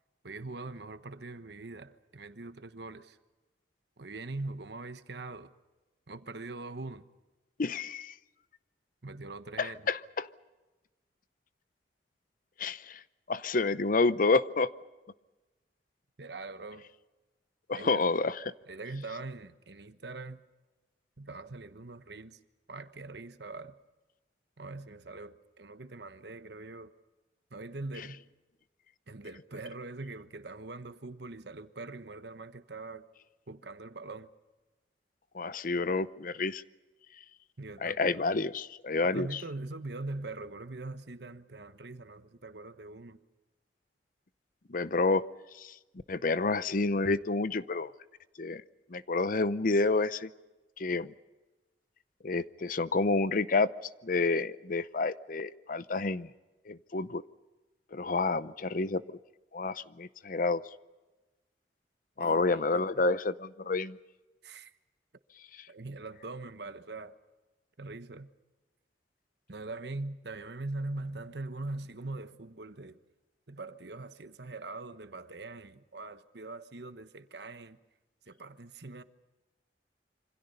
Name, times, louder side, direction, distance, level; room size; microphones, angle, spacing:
voice 1, 0.2-3.2 4.0-5.5 6.1-7.1 9.0-9.9 16.2-16.9 17.7-18.0 18.7-20.4 21.2-22.4 22.7-23.8 24.6-26.9 27.5-28.2 29.1-33.1 33.5-34.3 37.6-38.2 39.0-43.2 62.2-62.4 62.7-63.1 64.4-64.7 65.7-67.2 67.8-68.3 69.5-73.0 73.5-77.8 78.3-79.0, right 2 dB, 70° right, 1.2 m, -42 dB
voice 2, 7.6-8.1 9.6-10.3 12.6-13.0 13.3-14.7 17.7-18.3 35.3-36.6 37.8-39.3 44.7-45.2 45.6-45.7 46.1-47.9 48.4-48.6 48.9-50.3 50.8-51.1 52.2-53.7 54.0-56.3 56.7-57.2 57.9-59.0 59.5-60.6 62.2-64.0, left 3 dB, 50° left, 0.7 m, -29 dB
27.0 x 25.0 x 5.5 m
head